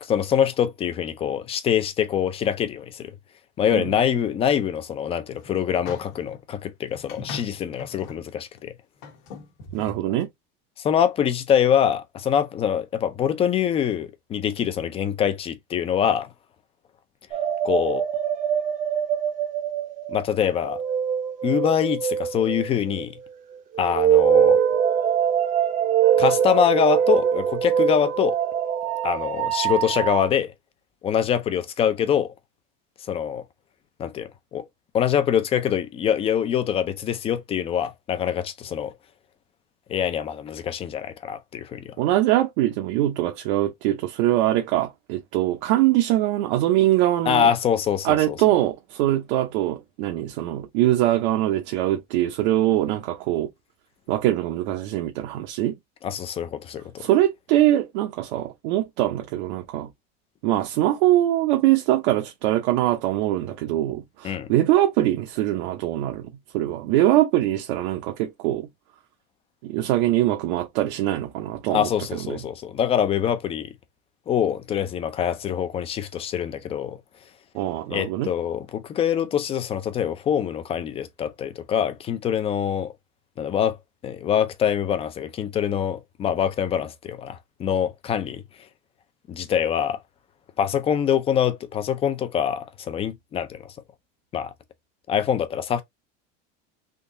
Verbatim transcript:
その、その人っていうふうにこう指定してこう開けるようにする。まあ、いわゆる内部、内部のその、なんていうの、プログラムを書くの、書くっていうか、その指示するのがすごく難しくて。なるほどね。そのアプリ自体は、そのアプ、そのやっぱボルトニューにできるその限界値っていうのは、こう、まあ、例えば、UberEats とかそういうふうに、あの、カスタマー側と、顧客側と、あの、仕事者側で同じアプリを使うけど、その、なんていうの、お同じアプリを使うけど、や、や用途が別ですよっていうのは、なかなかちょっとその、エーアイ にはまだ難しいんじゃないかなっていうふうには。同じアプリでも用途が違うっていうと、それはあれか、えっと、管理者側の、アドミン側の、ああ、そうそうそうあれそうそう。と、それとあと、何、その、ユーザー側ので違うっていう、それをなんかこう、分けるのが難しいみたいな話あ、そう、そういうこと、そういうこと。それって、なんかさ、思ったんだけど、なんか、まあ、スマホがベースだからちょっとあれかなとは思うんだけど、うん。ウェブアプリにするのはどうなるのそれは。ウェブアプリにしたらなんか結構、良さげにうまく回ったりしないのかなとはあ、思っそうたけそうどそうね。そうそう。だから Web アプリをとりあえず今開発する方向にシフトしてるんだけど、ああ、なるえほっどね。と、僕がやろうとしてたその、例えばフォームの管理でだったりとか、筋トレの、なんだ、ワーク、えワークタイムバランスが筋トレの、まあワークタイムバランスっていうのかな、の管理自体は、パソコンで行うと、パソコンとか、そのイン、なんていうの、その、まあ iPhone だったらサ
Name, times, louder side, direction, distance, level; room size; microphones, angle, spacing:
voice 1, 0.0-3.1 3.6-8.7 10.8-16.3 17.6-18.1 20.1-20.8 21.4-23.1 23.8-24.6 26.2-28.4 29.0-30.5 31.0-32.3 33.1-33.4 34.0-34.6 34.9-38.9 39.9-42.0 47.3-48.4 56.0-57.1 64.2-64.5 71.7-73.7 74.3-77.0 77.9-82.9 83.4-83.8 84.0-88.4 89.3-90.0 90.6-93.7 94.3-94.5 95.1-95.8, left 9 dB, 20° left, 0.4 m, -24 dB
sound 1, 5.3-6.4 6.9-8.2 8.6-8.7 9.0-10.2, left 4 dB, 75° left, 1.2 m, -40 dB
voice 2, 9.7-10.3 42.0-47.5 48.0-53.5 54.1-55.8 57.0-59.9 60.4-68.7 69.6-72.4 77.5-78.3, right 14 dB, 75° right, 0.8 m, -23 dB
sound 2, 17.3-23.0 23.7-30.3, right 9 dB, 25° right, 0.6 m, -23 dB
3.7 x 2.8 x 2.6 m
cardioid pair, 155°, 29 cm